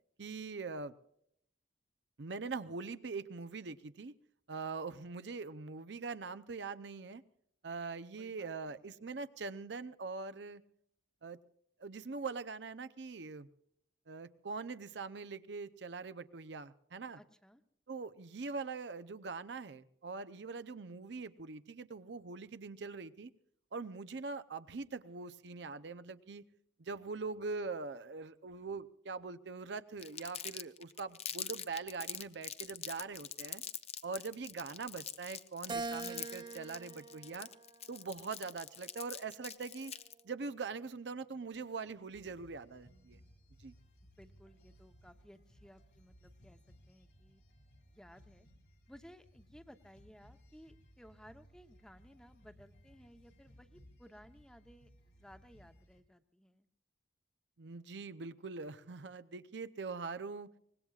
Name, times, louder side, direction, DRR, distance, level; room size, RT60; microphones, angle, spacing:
voice 1, 0.2-0.9 2.2-4.1 4.5-7.2 7.6-10.6 11.2-11.4 11.8-13.5 14.1-17.2 17.9-23.3 23.7-26.4 26.8-33.6 34.0-37.5 37.9-39.9 40.2-43.2 43.6-43.7 57.6-60.5, right 4 dB, 70° right, 12 dB, 0.7 m, -43 dB
voice 2, 8.2-8.8 17.2-17.6 44.2-46.6 46.9-47.4 47.9-48.5 48.9-56.7, equal, 5° left, 8 dB, 0.9 m, -59 dB
Crumpling crinkling, 30.0-40.2, left 9 dB, 35° left, 0.8 m, -44 dB
Keyboard (musical), 35.7-38.2 38.8-40.0, right 4 dB, 25° right, 0.7 m, -44 dB
sound 1, 42.1-56.0, equal, 65° left, 3.0 m, -62 dB
24.5 x 20.0 x 2.4 m, 0.73 s
head